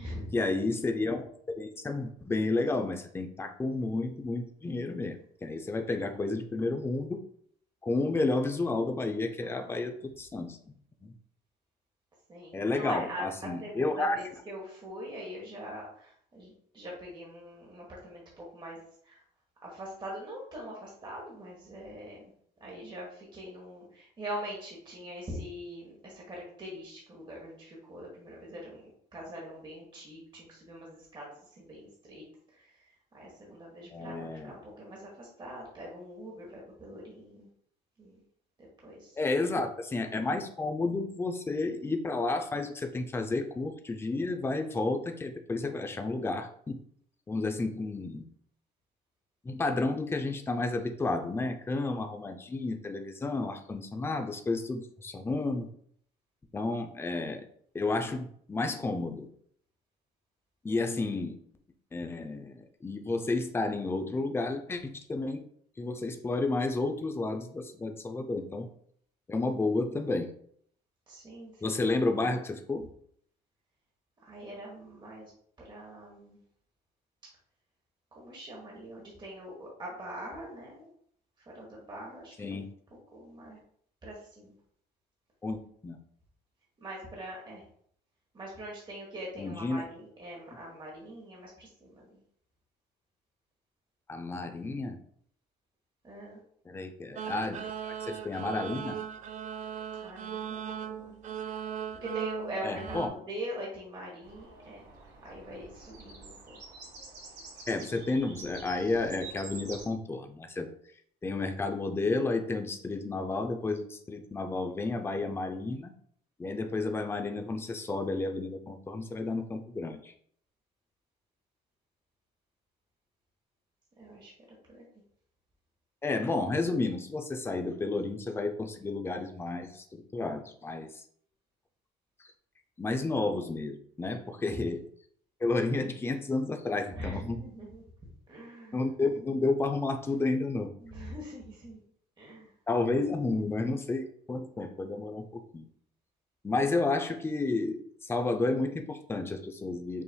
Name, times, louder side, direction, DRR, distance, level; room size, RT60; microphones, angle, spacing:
voice 1, 0.3-7.2 7.8-10.6 11.0-11.1 12.5-14.2 33.9-34.5 39.2-46.8 47.3-48.2 49.4-55.7 56.5-57.4 57.7-59.3 60.6-61.4 61.9-65.4 65.8-68.7 69.3-70.3 71.6-72.9 82.4-82.7 85.4-86.0 89.4-89.8 94.1-95.0 96.7-99.0 102.6-103.1 107.7-110.7 111.2-115.9 116.4-120.1 126.0-131.0 132.8-134.8 135.4-137.4 138.7-140.7 142.7-145.7 146.4-150.0, left 3 dB, 15° left, 5 dB, 0.5 m, -31 dB
voice 2, 9.4-9.9 12.3-18.8 19.0-19.2 19.6-22.3 22.6-32.2 32.5-32.9 33.1-37.5 38.0-38.2 38.6-39.2 71.1-71.5 74.2-75.3 75.6-76.4 78.1-80.9 81.4-82.6 83.1-83.6 84.0-84.6 86.8-87.6 88.3-92.1 96.0-96.4 100.0-101.1 101.9-104.8 105.2-106.6 124.0-124.3 124.7-124.8 134.6-134.8 136.9-137.8 138.3-138.8 140.8-141.8 142.2-142.5, equal, 30° right, -3 dB, 1.3 m, -43 dB
sound 1, 97.2-103.1, right 8 dB, 45° right, 0.4 m, -38 dB
sound 2, 104.2-109.9, right 4 dB, 85° right, 1.4 m, -48 dB
5.4 x 3.0 x 2.3 m, 0.63 s
cardioid pair, 110°, 17 cm